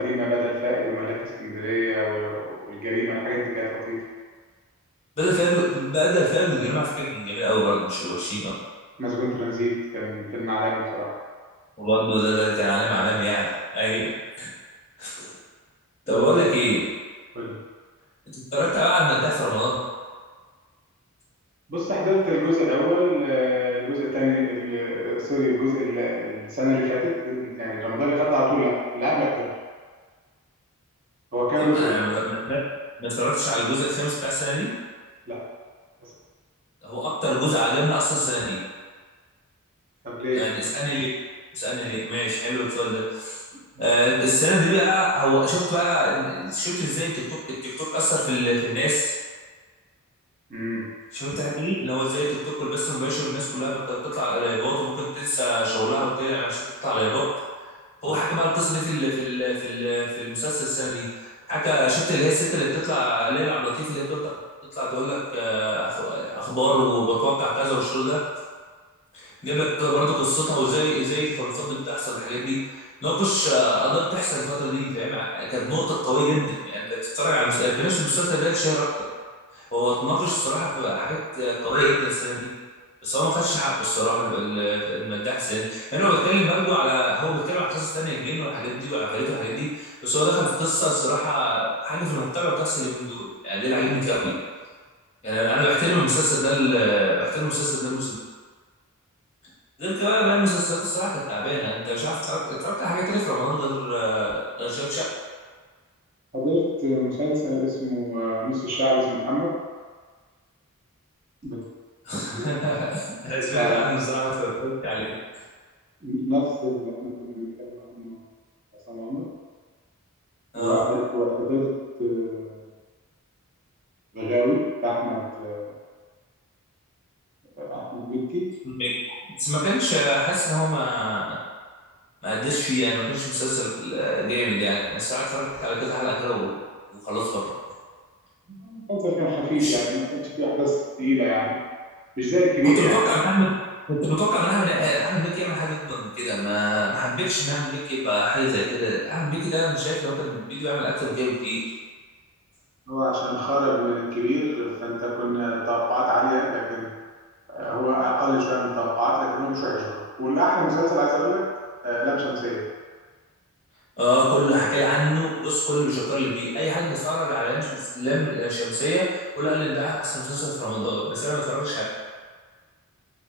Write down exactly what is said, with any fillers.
مدينة بدل فائد وملاك اسكندرية و- والجريمة، الحاجات دي كانت لطيفة. بدل فاهم بدل فاهم الجريمه على فكره كان جميل قوي برضه، مش وحشين أوي. مسجون ترانزيت كان فيلم عالمي بصراحة. وبرضه ده, ده كان عالم عالمي يعني. ايوه. طب اقول لك ايه، قول. انت اتفرجت بقى على المداح في رمضان؟ بص، حضرت الجزء الأول، آه، الجزء الثاني، ال- سوري، الجزء ال- السنة اللي فاتت، يعني رمضان اللي فات ده على طول، لا اللي قبله حضرته. هو كام طب جزء؟ انا ما ما- ما اتفرجتش على الجزء الخامس بتاع السنه دي. لا، للأسف. هو اكتر جزء عجبني اصلا السنه دي. طب ليه؟ يعني اسالني ليه، اسالني ليه. ماشي، حلو السؤال ده. آه، السنه دي بقى، هو شفت بقى، شفت ازاي التيك توك التيك توك اثر في ال- في الناس. امم. شفت الحته دي، اللي هو ازاي التيك توك والبث المباشر، الناس كلها بقت تطلع على لايفات وممكن تنسى شغلها وتعمل عشان تطلع لايفات. هو حكى بقى القصه دي في ال في ال في ال في المسلسل السنه دي. حكى، شفت اللي هي الست اللي بتطلع، ليلى عبد اللطيف، اللي هي بتطلع تطلع تقول لك آه، أخ- اخبار وبتوقع كذا والشغل ده. جاب لك برضه قصتها وازاي ازاي الخرافات اللي بتحصل الحاجات دي. ناقش آه، قضايا بتحصل الفتره دي، فاهم. كانت نقطه قويه جدا يعني. انت تتفرج على المسلسل، كمان المسلسل ده اتشهر اكتر. هو اتناقش الصراحه في حاجات قويه جدا السنه دي. بس هو ما خدش حقه الصراحه، ال- المداح السنه دي. يعني هو بيتكلم برضه على هو بيتكلم على قصص تانيه، الجن والحاجات دي والعفاريت والحاجات دي. بس هو دخل في قصه الصراحه، حاجه في المجتمع بتحصل اليومين دول، يعني ده اللي عاجبني فيه قوي. يعني انا بحترم المسلسل ده، ال- بحترم المسلسل ده الموسم ده. غير كده بقى المسلسلات الصراحه كانت تعبانه. انت مش عارف اتفرجت اتفرجت على حاجات تانيه في رمضان غير آه، غير شاف شقه؟ حضرت مسلسل اسمه آه، نص الشعب اسمه محمد. بت- انا سمعت بتاع عنه الصراحه بس ما اتفرجتش عليه. نفس اللي احنا كنا بنتكلم عنه، عصام عمر. اه. وح- وحضرت آه، الغاوي بتاع احمد آه، احمد مكي. بس ما كانش حاسس ان هو ما ما قداش فيه يعني، ما كانش مسلسل جامد يعني. انا الصراحه اتفرجت على كذا حلقه كده و- وخلاص برضه. المسلسل كان خفيف مش يعني، ما كانش فيه احداث تقيله يعني، مش زي الكبير كنت يعني. متوقع من احمد كنت متوقع من احمد احمد مكي يعمل حاجه اكبر من كده. ما ما حبيتش ان احمد مكي يبقى حاجه زي كده. احمد مكي ده انا شايف لو كان بيده يعمل اكتر من كده بكتير. هو عشان خرج من الكبير فانت كنا توقعات عاليه، لكن هو اقل شويه من التوقعات، لكن هو مش وحش برضه. والاحلى مسلسل عايز اقول لك آه، لام شمسيه. اه، كله حكى لي عنه. بص، كله بيشكر لي فيه. اي حد اتفرج على لام شمس- لام شمسيه كله قال لي ان ده احسن مسلسل في رمضان، بس انا ما اتفرجتش عليه.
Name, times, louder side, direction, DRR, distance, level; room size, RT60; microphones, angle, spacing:
voice 1, 0.0-4.0 9.0-11.1 16.1-16.3 17.3-17.6 21.7-29.5 31.3-32.0 35.3-35.4 40.0-40.4 50.5-50.9 106.3-109.5 111.4-111.6 112.3-112.5 113.5-113.9 116.0-118.1 118.9-119.2 120.6-121.7 122.0-122.6 124.1-125.7 127.6-128.5 138.6-141.5 142.2-143.0 152.9-156.9 157.5-161.5 161.8-162.6, equal, 40° right, -6 dB, 0.6 m, -25 dB
voice 2, 5.2-8.5 11.8-14.0 14.4-14.5 15.0-15.3 16.1-16.8 18.3-19.8 31.6-32.6 33.0-34.7 36.8-38.6 40.3-41.1 41.5-43.4 43.8-47.2 47.8-49.0 51.1-57.2 58.0-64.3 64.7-68.2 69.2-76.8 77.1-78.9 79.5-82.5 83.0-94.3 95.2-98.1 99.8-105.0 112.0-115.0 120.5-120.8 128.8-131.4 132.2-136.5 137.0-137.4 139.5-139.8 142.6-143.5 143.9-151.6 164.0-171.8, equal, 30° left, -8 dB, 0.9 m, -24 dB
2.7 x 2.2 x 2.6 m, 1.5 s
head